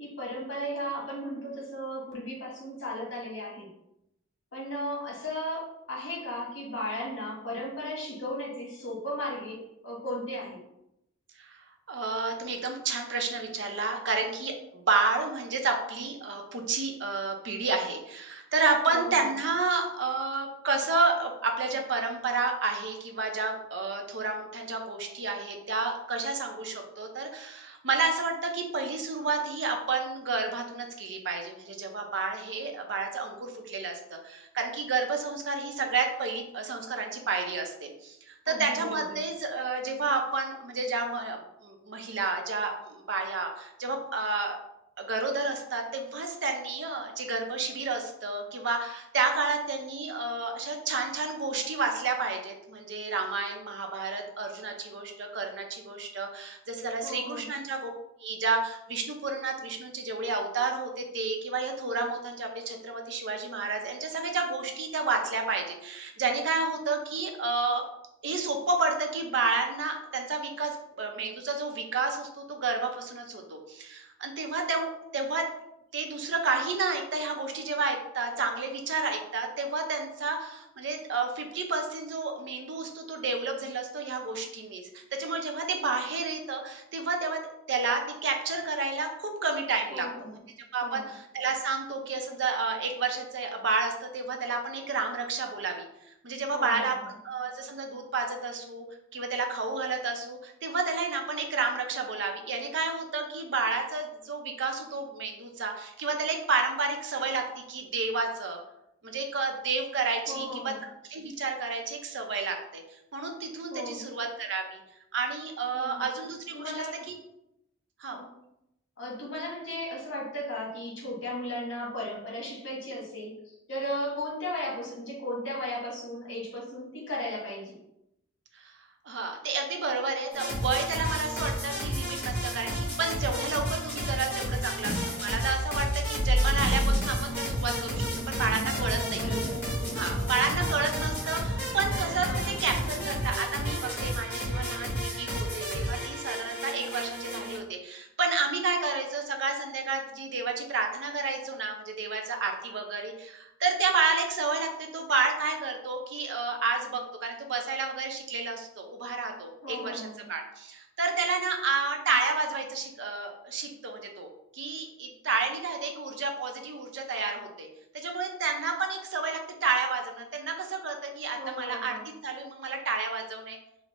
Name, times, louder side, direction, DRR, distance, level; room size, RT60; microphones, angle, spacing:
voice 1, 0.0-3.7 4.5-10.6 18.9-19.3 38.5-39.3 57.0-57.5 89.9-90.4 90.8-91.1 96.5-97.0 110.3-110.8 113.7-114.1 115.7-116.1 116.5-117.1 118.1-118.3 119.0-127.8 138.7-139.7 142.2-142.6 159.6-160.3 171.4-172.0, left 1 dB, 70° left, -2 dB, 1.3 m, -36 dB
voice 2, 11.9-44.6 45.0-57.9 58.2-67.8 68.2-75.5 75.9-87.4 87.7-90.1 90.7-95.9 96.2-96.9 97.2-98.8 99.1-108.6 109.0-110.7 111.0-112.8 113.1-114.8 115.1-116.9 118.0-118.2 128.5-128.7 129.0-139.2 139.9-164.3 164.5-167.7 167.9-171.9 172.2-173.6, right 4 dB, 65° right, 4 dB, 0.6 m, -30 dB
sound 1, 130.3-147.6, equal, 10° left, 1.2 m, -31 dB
sound 2, 136.2-143.2, equal, 40° left, 1.0 m, -39 dB
4.9 x 2.1 x 3.0 m, 0.81 s
head